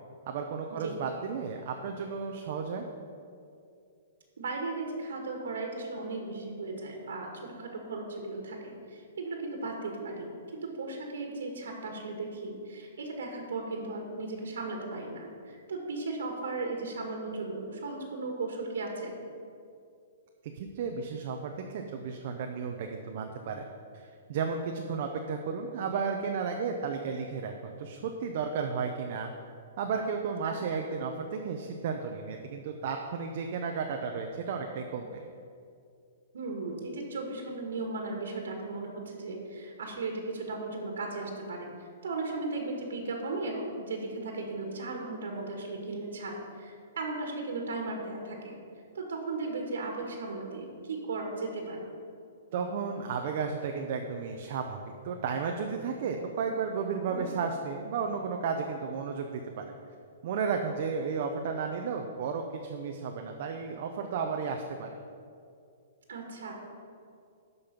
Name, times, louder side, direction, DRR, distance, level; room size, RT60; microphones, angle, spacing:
voice 1, 0.3-2.9 20.4-23.6 23.9-29.3 29.8-35.2 52.5-54.8 55.0-59.6 60.2-64.9, right 5 dB, 40° right, 3 dB, 0.6 m, -33 dB
voice 2, 4.4-19.2 30.4-30.8 36.3-41.7 42.0-48.6 48.9-51.9 57.1-57.3 66.1-66.5, right 3 dB, 80° right, 2 dB, 1.7 m, -36 dB
13.0 x 5.4 x 5.3 m, 2.4 s
hypercardioid pair, 170°, 0 cm